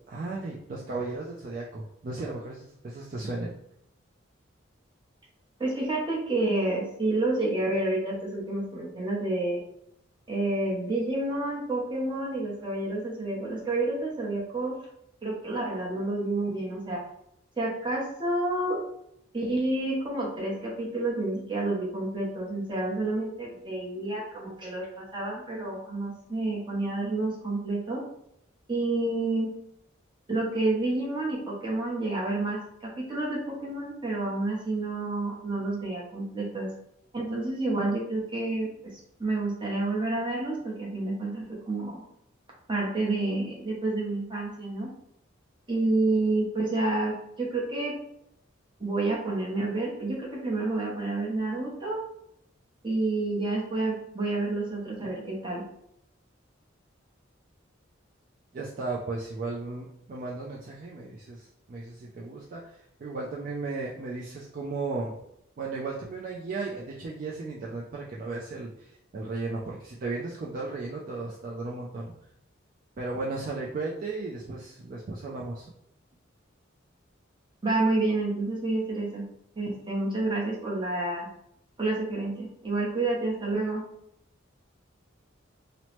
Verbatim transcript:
Ah, de Los Caballeros del Zodiaco. No sé si a lo mejor esos, esos te suenen. Pues fíjate que sí los llegué a ver ahorita, estos últimos que mencionas de eh, Digimon, Pokémon y los Caballeros del Zodíaco. Los Caballeros del Zodíaco, creo que la verdad no los vi muy bien, o sea, si acaso vi como tres capítulos y ni siquiera los vi completos, o sea, solamente veía como que los pasaban, pero jamás me ponía a verlos completos. Y lo que es Digimon y Pokémon, llegué a ver más capítulos de Pokémon, pero aún así no, no los veía completos. Entonces igual yo creo que pues, me gustaría volver a verlos porque a fin de cuentas fue como parte de, de, pues, de mi infancia, ¿no? Y pues ya, yo creo que voy a ponerme a ver, yo creo que primero me voy a poner a ver Naruto y ya después voy a ver los otros a ver qué tal. Ya está, pues igual me mandas mensaje y me dices, me dices si te gusta. Igual también me, me dices cómo, bueno, igual te pido una guía, y de hecho hay guías en internet para que no veas el, el relleno, porque si te vienes con todo el relleno te vas a tardar un montón. Pero bueno, sale, cuídate y después, después hablamos. Va muy bien, entonces voy a hacer eso. Este, muchas gracias por la, por la sugerencia. Igual cuídate, hasta luego.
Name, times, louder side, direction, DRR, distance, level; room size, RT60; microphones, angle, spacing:
voice 1, 0.1-3.5 58.5-65.2 65.6-72.1 73.0-75.7, right 3 dB, 45° right, -4 dB, 0.3 m, -35 dB
voice 2, 5.6-9.6 10.3-14.7 15.2-17.0 17.6-18.8 19.3-28.0 28.7-29.5 30.3-36.7 37.1-38.7 39.2-42.0 42.7-44.9 45.7-47.9 48.8-52.0 52.8-55.6 77.6-79.2 79.6-81.3 81.8-83.8, right 2 dB, 25° right, -3 dB, 0.8 m, -29 dB
2.9 x 2.0 x 2.9 m, 0.75 s
head